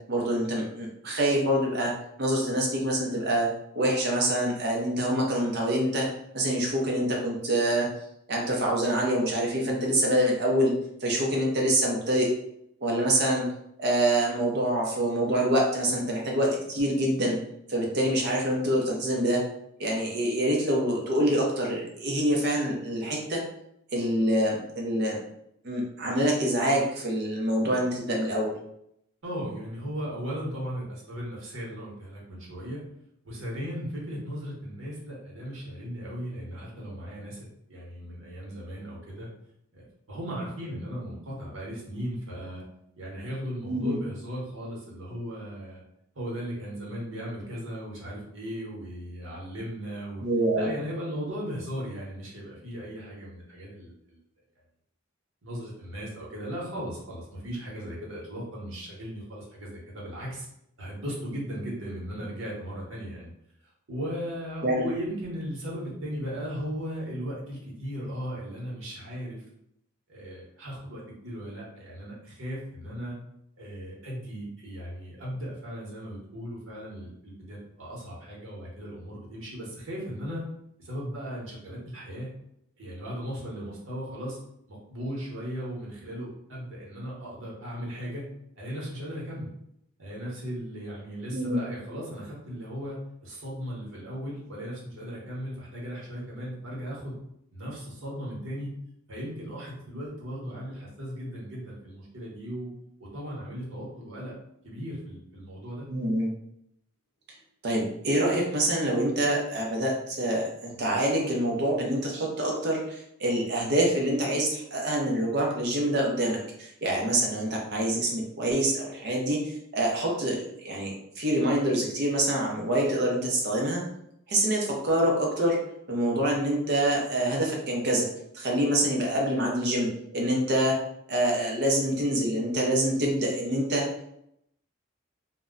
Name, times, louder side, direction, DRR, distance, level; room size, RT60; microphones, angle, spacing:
voice 1, 0.1-1.9 2.2-3.5 3.7-6.1 6.3-7.9 8.3-10.7 11.0-12.3 12.8-13.5 13.8-17.4 17.7-19.4 19.8-23.4 23.9-25.2 25.6-28.5 43.6-44.0 50.2-50.7 64.6-64.8 91.3-91.6 105.9-106.3 107.6-123.8 124.3-125.6 125.9-128.1 128.3-130.8 131.1-133.9, right 1 dB, 55° right, -1 dB, 0.6 m, -26 dB
voice 2, 29.2-32.8 33.2-39.3 39.7-42.6 43.0-45.8 46.1-50.2 50.5-54.2 55.4-60.5 60.8-63.3 63.9-69.4 70.1-73.2 73.6-80.4 80.8-82.3 82.8-84.4 84.7-88.2 88.6-89.5 90.0-93.0 93.2-97.1 97.5-98.7 99.1-102.7 103.1-104.3 104.6-105.9, equal, 75° right, -4 dB, 1.0 m, -37 dB
2.2 x 2.1 x 3.6 m, 0.76 s
head